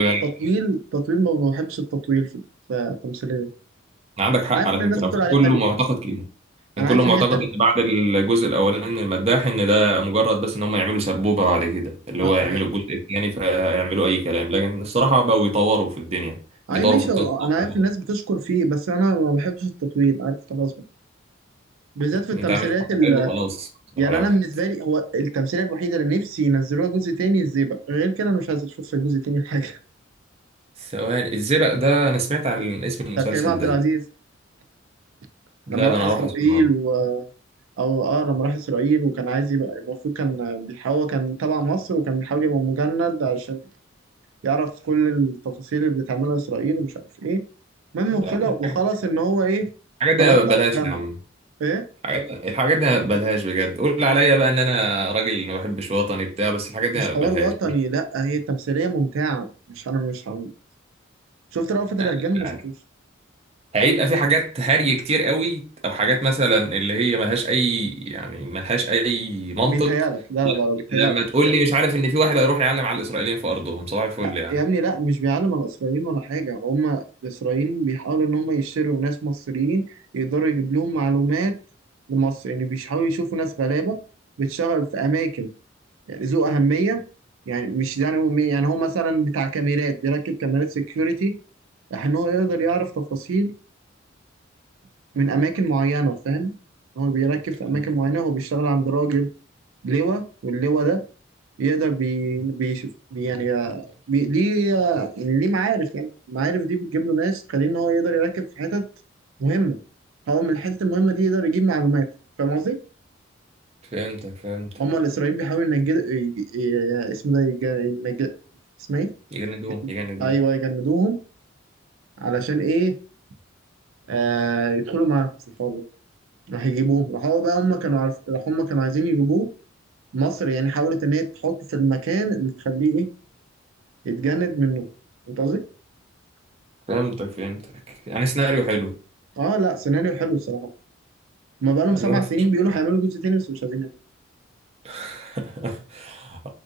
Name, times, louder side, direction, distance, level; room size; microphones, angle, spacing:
voice 1, 0.2-2.3 2.7-3.5 4.5-5.6 6.8-7.5 12.2-12.6 16.7-20.7 22.0-23.3 24.0-29.8 33.2-34.0 35.7-37.2 37.8-43.6 44.4-47.4 47.9-49.7 50.2-50.4 50.7-51.0 51.6-51.9 56.9-60.5 61.5-62.7 69.6-71.2 71.4-71.5 74.2-81.5 82.1-84.0 84.4-85.5 86.1-87.0 87.5-91.3 91.9-93.5 95.1-96.5 97.0-99.3 99.8-101.0 101.6-108.8 109.4-109.8 110.3-112.1 112.4-112.8 114.8-118.3 118.9-119.1 119.8-119.9 120.2-121.2 122.2-123.0 124.1-125.3 125.6-125.8 126.5-129.5 130.1-133.1 134.0-134.9 135.3-135.6 139.4-140.7 141.6-143.9, right 4 dB, 85° right, 0.4 m, -23 dB
voice 2, 4.2-6.2 6.8-16.4 16.7-17.3 17.6-17.7 22.3-22.7 23.0-23.7 24.1-24.3 30.8-33.7 35.7-36.6 48.1-48.7 50.0-51.1 52.0-57.5 62.0-62.5 63.7-69.9 70.4-70.5 70.9-74.5 97.7-97.8 113.9-114.7 119.3-120.3 136.9-137.6 138.1-138.9 142.0-142.2 144.8-146.5, right 2 dB, 30° right, 0.5 m, -22 dB
3.5 x 2.6 x 2.5 m
head